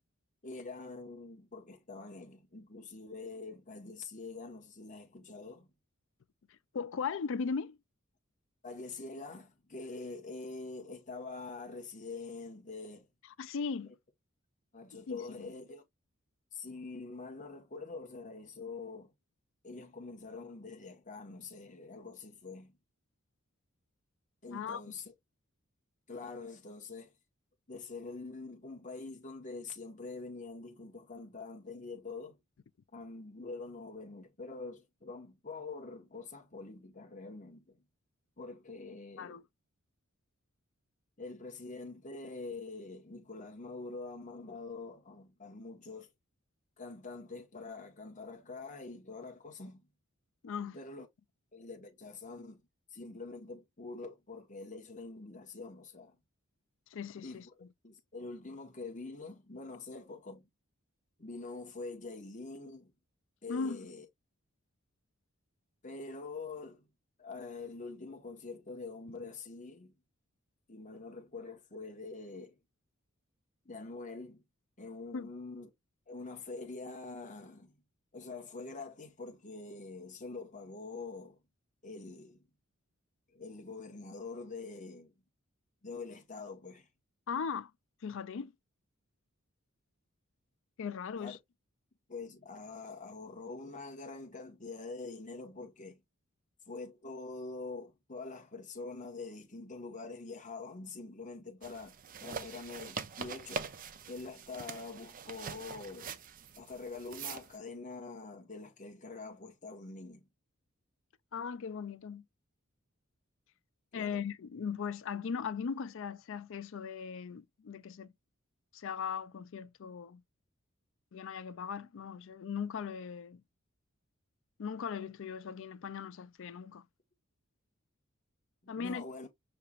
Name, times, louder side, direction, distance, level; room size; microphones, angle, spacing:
voice 1, 0.4-5.7 8.6-13.1 13.8-13.9 14.7-15.8 16.5-19.1 19.6-22.7 24.4-25.1 26.1-27.1 27.7-32.4 32.9-37.8 38.4-39.4 41.2-46.1 46.8-49.8 50.7-51.1 51.5-52.6 52.9-56.1 57.2-57.5 57.8-60.5 61.2-62.9 63.4-64.0 65.8-66.9 67.2-69.9 70.7-72.6 73.6-74.4 74.8-75.7 76.1-77.7 78.1-81.4 81.8-82.4 83.3-85.1 85.8-86.9 91.2-91.4 92.1-96.0 96.7-101.9 102.2-103.6 104.1-106.2 106.6-110.3 113.9-114.2 128.6-129.3, left 3 dB, 35° left, 1.3 m, -45 dB
voice 2, 6.7-7.8 13.4-13.9 15.1-15.2 24.5-24.8 39.2-39.4 50.4-50.8 56.9-57.4 63.5-63.8 75.1-75.3 87.3-87.7 88.0-88.5 90.8-91.4 111.3-112.2 113.9-118.1 118.7-120.2 121.1-123.4 124.6-126.8 128.7-129.0, left 6 dB, 65° left, 0.4 m, -38 dB
sound 1, 101.6-107.6, right 6 dB, 40° right, 0.5 m, -43 dB
5.6 x 3.3 x 2.4 m
head